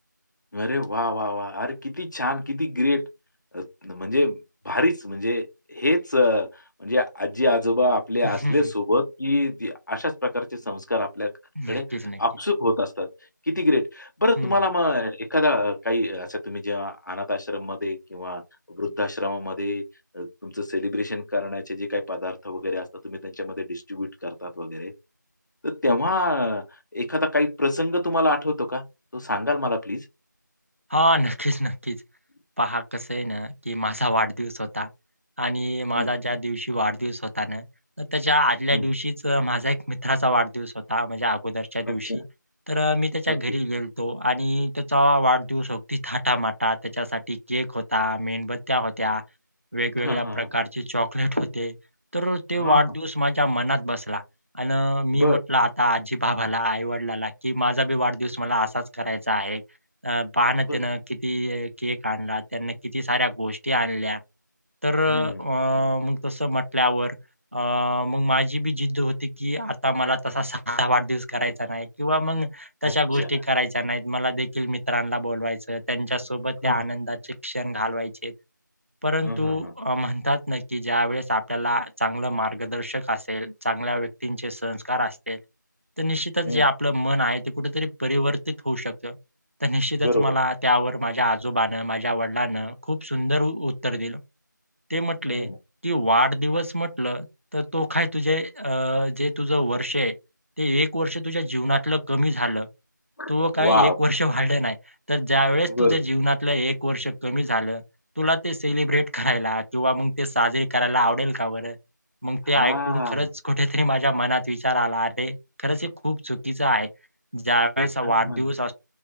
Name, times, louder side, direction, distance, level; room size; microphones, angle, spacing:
voice 1, 0.5-3.0 3.5-4.4 4.6-6.5 6.8-11.3 11.7-11.9 12.2-13.1 13.5-18.4 18.7-19.8 20.1-24.9 25.6-26.6 26.9-28.9 29.1-30.0 35.9-36.1 38.7-38.8 41.8-42.2 43.3-43.4 50.0-50.5 52.6-52.8 55.1-55.4 60.7-60.8 65.1-65.4 72.8-73.3 76.6-76.8 79.2-79.7 86.5-86.6 90.0-90.3 95.3-95.5 103.2-103.3 103.6-103.9 105.8-106.0 112.6-113.3 118.0-118.4, left 1 dB, 65° left, 0.6 m, -25 dB
voice 2, 8.2-8.6 11.6-12.2 14.4-14.6 30.9-32.0 32.6-34.9 35.4-37.7 38.0-42.2 42.7-49.2 49.7-51.8 52.1-54.2 54.5-59.6 60.0-64.2 64.8-67.2 67.5-78.3 79.0-85.4 86.0-89.2 89.6-94.2 94.9-95.5 95.8-97.3 97.5-100.1 100.6-102.7 103.3-104.8 105.1-107.8 108.2-111.8 112.2-116.9 117.3-118.7, equal, 40° right, 0.4 m, -25 dB
3.0 x 2.1 x 2.8 m
figure-of-eight pair, 180°, 11 cm